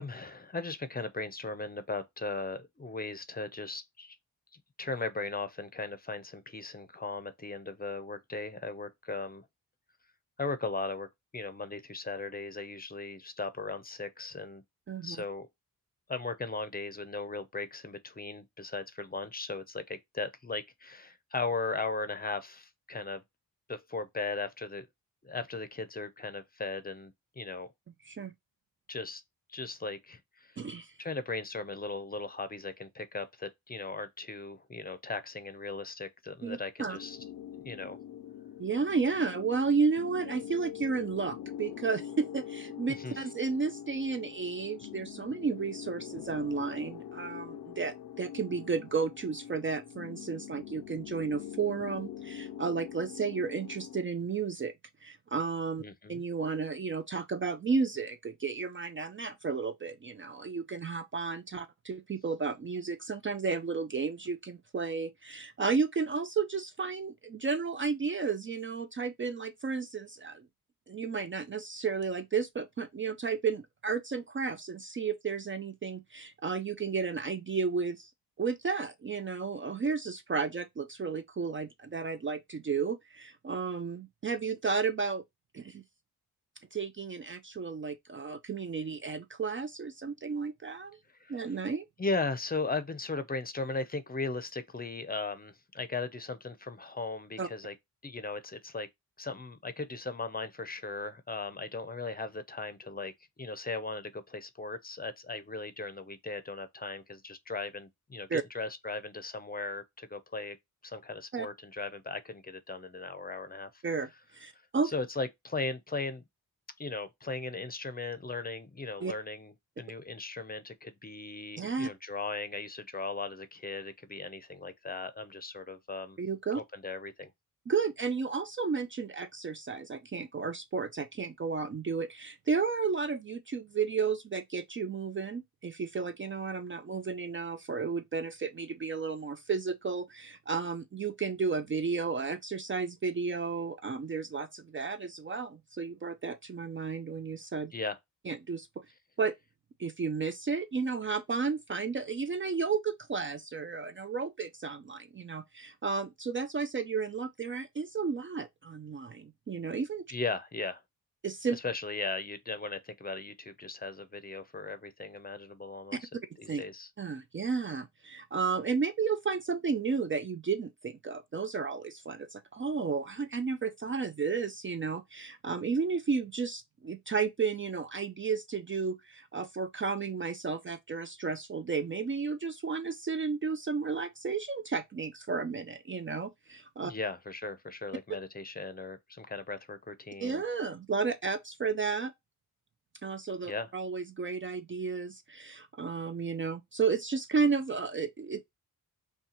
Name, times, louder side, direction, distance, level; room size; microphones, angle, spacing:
voice 1, 0.0-4.2 4.8-9.5 10.4-11.1 11.3-14.6 15.0-15.5 16.1-23.2 23.7-24.9 25.2-27.7 28.9-29.2 29.5-30.6 31.0-37.2 37.5-38.0 42.9-43.3 55.8-56.2 91.2-91.6 92.0-97.7 98.0-98.9 99.2-103.1 103.4-110.6 110.8-113.8 114.8-116.2 116.8-126.2 126.5-127.3 147.7-148.0 160.1-160.8 161.5-166.1 166.4-166.9 186.8-190.4 193.5-193.7, left 3 dB, 25° left, 0.6 m, -37 dB
voice 2, 30.6-30.9 36.4-37.0 38.6-54.7 55.0-55.8 56.1-70.5 70.9-78.1 78.4-85.2 85.5-85.8 86.7-91.0 91.3-91.9 97.4-97.5 108.3-108.4 111.3-111.5 113.8-114.9 119.0-119.1 121.6-121.9 126.2-126.6 127.7-147.7 148.3-148.7 149.2-149.3 149.8-160.0 161.2-161.6 165.9-166.0 166.5-166.6 167.0-186.9 190.2-192.1 193.0-198.4, right 5 dB, 35° right, 0.4 m, -33 dB
sound 1, 36.9-54.0, left 10 dB, 80° left, 0.5 m, -44 dB
5.6 x 2.3 x 2.9 m
wide cardioid pair, 110°, 36 cm